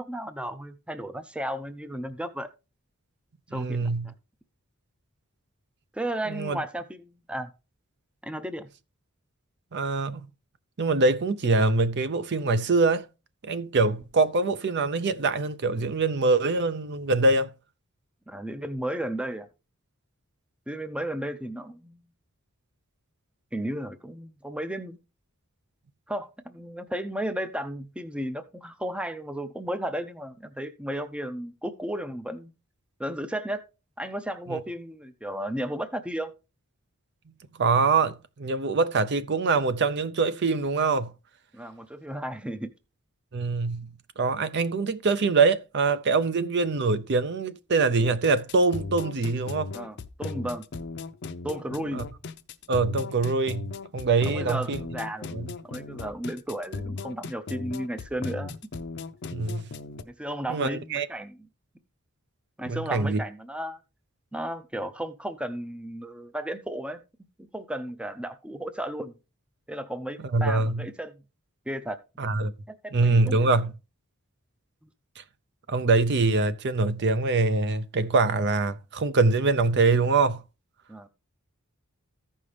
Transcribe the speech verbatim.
lúc nào bắt đầu ông ấy thay đổi bắt xe ông ấy như là nâng cấp vậy, trông hiện đại Ừ. thật. Thế Nhưng anh mà ngoài xem phim à, anh nói tiếp đi ạ. ờ, nhưng mà đấy cũng chỉ là mấy cái bộ phim ngày xưa ấy. Anh kiểu có có bộ phim nào nó hiện đại hơn, kiểu diễn viên mới hơn gần đây không? À, diễn viên mới gần đây à, diễn viên mới gần đây thì nó hình như là cũng có mấy diễn, không em, em thấy mấy ở đây toàn phim gì nó cũng không hay, mặc dù cũng mới thật đấy nhưng mà em thấy mấy ông kia cũ cũ thì vẫn vẫn giữ chất nhất. Anh có xem cái bộ Ừ. phim kiểu nhiệm vụ bất khả thi không? Có, nhiệm vụ bất khả thi cũng là một trong những chuỗi phim đúng không? Là một chuỗi phim hay. Ừ. Có, anh anh cũng thích chuỗi phim đấy. À, cái ông diễn viên nổi tiếng tên là gì nhỉ? Tên là Tom Tom gì đúng không? À, Tom, vâng, Tom Cruise. Ờ, ờ, Tom Cruise. Ông Ông đấy bây đóng giờ phim. cũng già rồi, ông ấy bây giờ cũng đến tuổi rồi, cũng không đóng nhiều phim như ngày xưa nữa. Ừ. Ngày xưa ông Nhưng đóng mà mấy mấy nghe cảnh, ngày xưa mấy ông đóng cảnh mấy gì? cảnh mà nó nó kiểu không không cần vai diễn phụ ấy, cũng không cần cả đạo cụ hỗ trợ luôn, thế là có mấy pha mà Ờ, gãy chân ghê thật, à, hết hết ừ, mình không đúng biết. rồi. Ông đấy thì ờ, chuyên nổi tiếng về cái quả là không cần diễn viên đóng thế đúng không? À,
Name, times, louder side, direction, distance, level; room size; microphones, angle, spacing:
voice 1, 0.0-2.5 3.5-4.1 5.9-7.5 8.2-8.7 18.3-19.5 20.7-22.0 23.5-25.0 26.1-32.5 33.0-33.6 34.0-36.3 41.5-42.7 49.7-50.6 51.4-52.1 54.2-55.3 55.6-58.6 60.0-61.4 62.6-63.8 64.3-67.0 67.5-69.1 69.7-71.2 71.7-72.0 72.7-73.4 74.8-74.9 80.9-81.1, right 1 dB, 5° right, 0.5 m, -34 dB
voice 2, 3.5-4.1 6.3-6.6 9.7-10.3 10.8-13.1 13.4-17.5 34.5-34.6 37.6-41.1 43.3-43.9 44.2-49.7 51.9-52.0 52.7-54.8 55.3-55.5 59.3-59.7 60.5-61.1 62.7-63.2 70.2-70.9 72.2-72.5 72.9-73.7 75.2-75.3 75.7-80.4, right 3 dB, 50° right, 0.6 m, -24 dB
sound 1, 48.0-60.0, left 4 dB, 55° left, 0.6 m, -37 dB
14.5 x 5.5 x 3.3 m
head